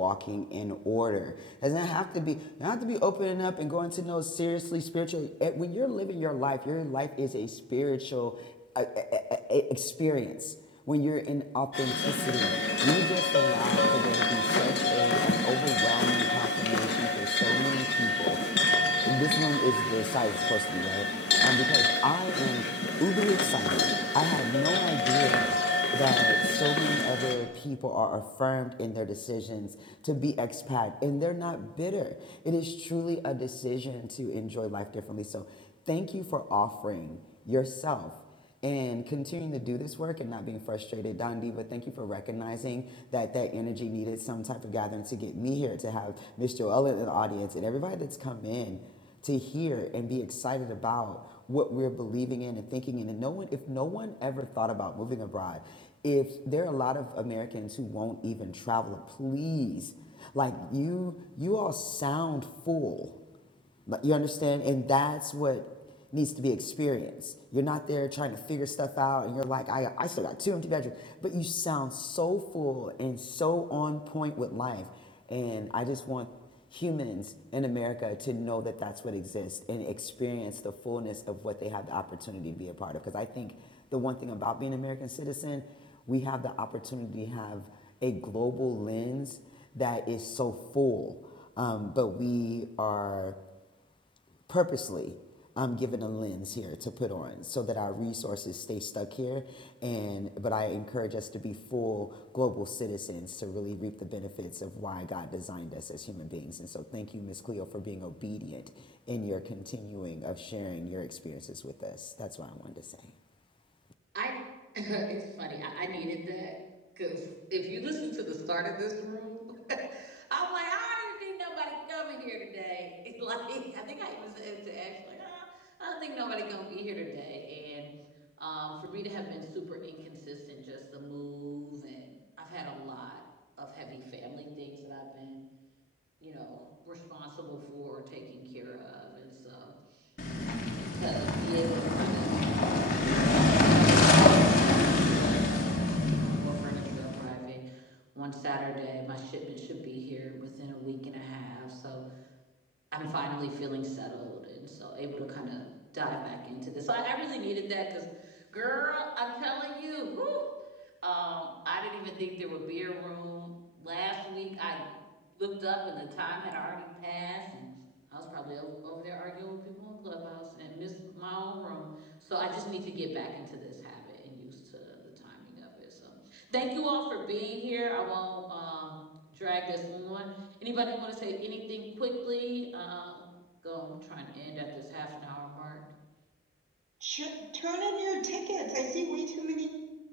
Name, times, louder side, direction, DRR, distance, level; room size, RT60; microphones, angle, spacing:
voice 1, 0.0-10.5 10.9-18.6 19.0-21.0 21.4-25.6 25.9-35.4 35.9-37.2 37.5-38.1 38.6-48.8 49.2-51.2 51.5-59.8 60.2-63.1 63.9-65.6 66.1-74.8 75.3-76.3 76.7-77.2 77.5-83.5 83.9-85.6 86.1-87.6 88.0-89.3 89.7-91.1 91.6-93.3 94.5-95.1 95.6-102.1 102.3-108.6 109.1-112.7, left 2 dB, 30° left, 12 dB, 0.9 m, -32 dB
sound 1, 11.7-27.3, left 3 dB, 70° left, 3.1 m, -27 dB
voice 2, 114.7-116.5 117.0-119.4 119.7-127.9 128.4-133.2 133.6-135.5 136.2-139.7 140.9-142.8 143.2-145.9 146.1-147.9 148.1-152.2 152.9-160.4 161.0-164.9 165.3-167.7 168.1-178.9 179.3-183.2 183.6-185.8, right 2 dB, 65° right, 0 dB, 6.0 m, -37 dB
sound 2, 140.2-147.2, left 2 dB, 55° left, 4.3 m, -25 dB
voice 3, 187.0-189.7, right 2 dB, 45° right, 1 dB, 6.4 m, -34 dB
20.5 x 20.0 x 9.6 m, 1.1 s
head